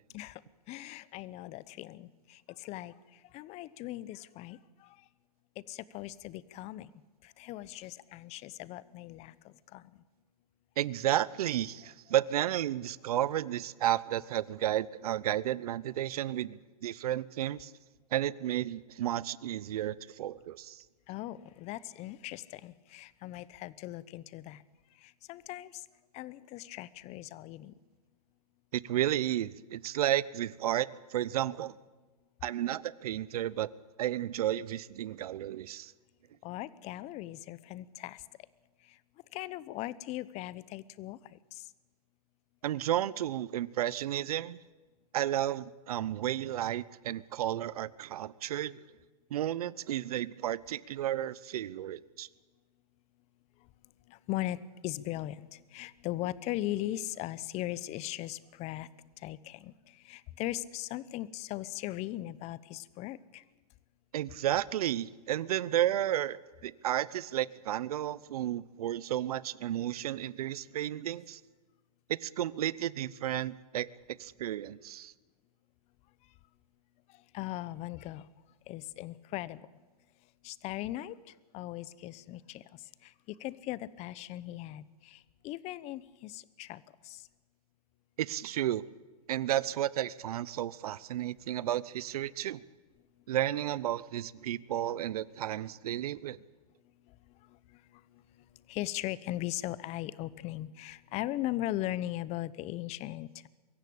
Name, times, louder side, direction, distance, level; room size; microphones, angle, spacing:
voice 1, 0.7-5.0 5.6-6.9 7.2-10.0 21.1-24.6 25.0-25.8 26.1-27.8 36.4-38.2 38.8-39.0 39.3-41.7 54.1-58.9 59.2-63.4 77.1-78.3 78.7-79.7 80.4-87.3 97.1-97.2 97.4-103.5, left 15 dB, 35° left, 0.9 m, -39 dB
voice 2, 10.8-17.7 18.1-20.8 28.7-31.7 32.4-33.7 34.0-35.9 42.6-44.6 45.1-48.8 49.3-52.3 64.1-71.4 72.1-75.1 88.2-88.9 89.3-92.6 93.3-96.4, right 12 dB, 70° right, 0.8 m, -32 dB
23.5 x 14.5 x 8.7 m
hypercardioid pair, 125°, 20 cm